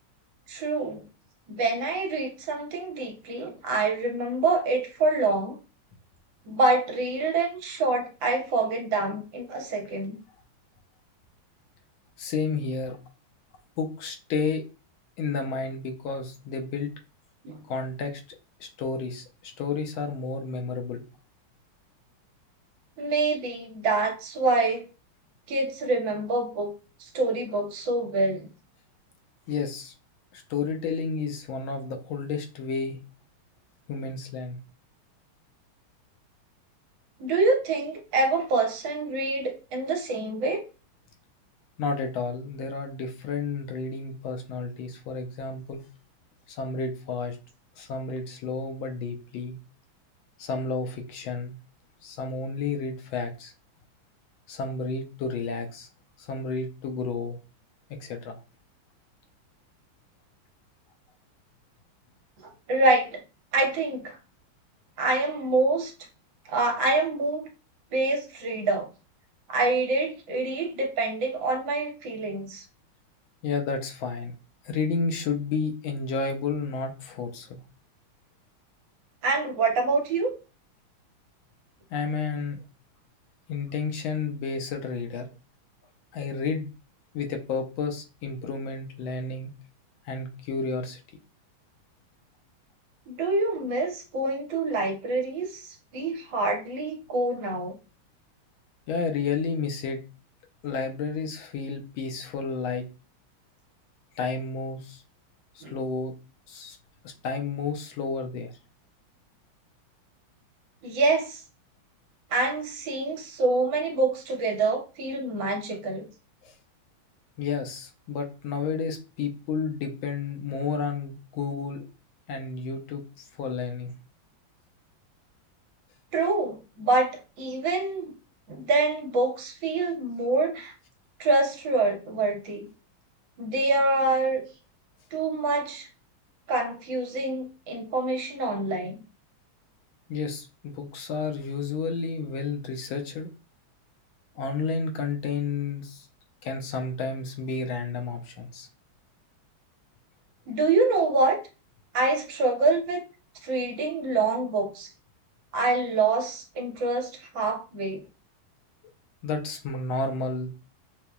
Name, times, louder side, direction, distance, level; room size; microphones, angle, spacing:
voice 1, 0.5-1.0 1.5-5.6 6.5-10.2 17.4-17.6 23.0-24.8 25.5-26.7 27.0-28.5 37.2-40.6 62.7-63.2 63.5-64.2 65.0-65.9 66.5-67.5 67.9-68.9 69.5-72.6 79.2-80.3 93.1-97.8 105.6-105.7 110.8-111.4 112.3-116.1 126.1-128.1 128.5-130.7 131.2-132.7 133.4-134.4 135.1-135.9 136.5-139.0 150.5-151.4 151.9-153.0 153.4-154.9 155.5-158.0, right 3 dB, 70° right, 1.4 m, -26 dB
voice 2, 12.2-13.0 13.8-14.6 15.2-16.9 17.7-18.2 18.6-21.0 29.5-29.9 30.3-33.0 33.9-34.6 41.8-45.8 46.5-47.4 47.8-49.5 50.4-51.5 52.0-53.5 54.5-55.9 56.2-57.3 57.9-58.4 73.4-74.3 74.6-77.6 81.9-82.6 83.5-85.3 86.1-86.7 87.1-89.5 90.0-91.0 98.9-100.0 100.6-102.8 104.1-105.0 105.5-106.1 106.5-106.8 107.2-108.5 116.4-116.5 117.4-121.8 122.3-123.0 123.4-123.9 140.1-143.3 144.4-146.1 146.4-148.7 159.2-160.7, left 4 dB, 75° left, 1.3 m, -31 dB
5.6 x 2.1 x 2.2 m
omnidirectional pair, 2.3 m